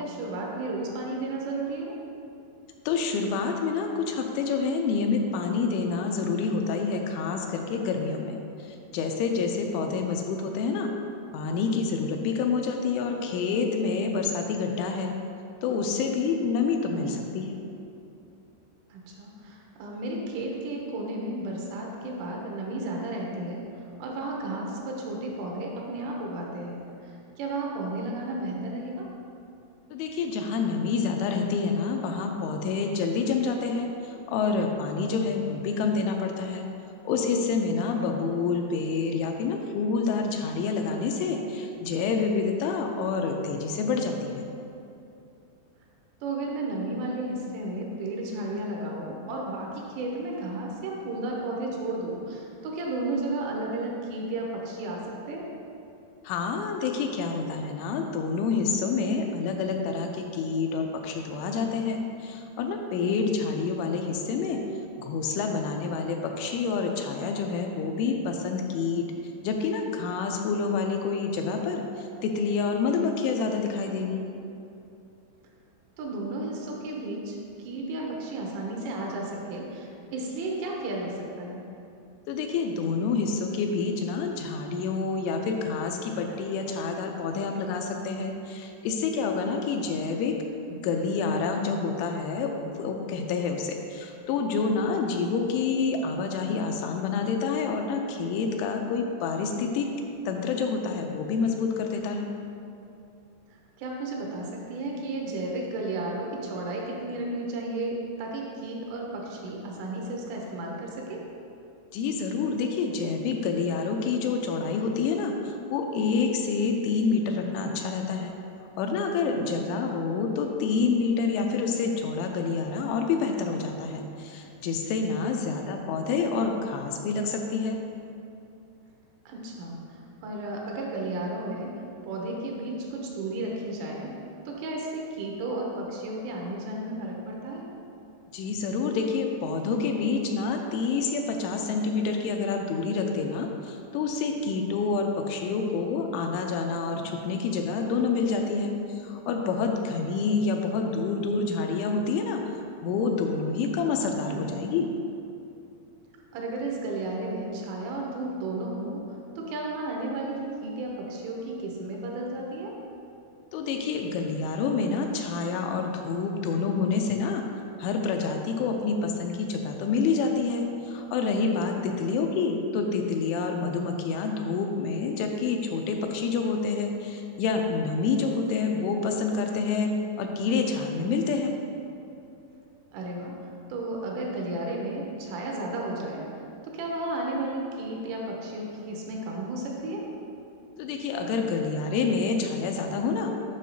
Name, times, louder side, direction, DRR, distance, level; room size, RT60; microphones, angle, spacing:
voice 1, 0.0-2.0 16.9-17.2 18.9-26.8 27.0-29.1 46.2-55.5 76.0-81.6 103.8-111.2 119.2-119.5 129.3-131.7 132.0-134.1 134.5-137.7 154.3-154.5 156.3-162.7 171.8-172.0 182.9-183.3 183.7-190.0, right 2 dB, 85° right, -1 dB, 3.4 m, -33 dB
voice 2, 2.9-10.9 11.3-15.1 15.6-17.6 29.9-36.6 37.1-44.5 56.2-64.6 65.0-69.1 69.4-74.2 82.3-90.4 90.7-99.9 100.3-102.3 111.9-118.3 118.8-127.8 138.3-152.4 152.8-154.9 163.5-167.4 167.8-179.9 180.2-181.5 190.8-193.3, left 4 dB, 85° left, 3 dB, 2.9 m, -28 dB
9.2 x 5.6 x 2.7 m, 2.7 s
omnidirectional pair, 5.6 m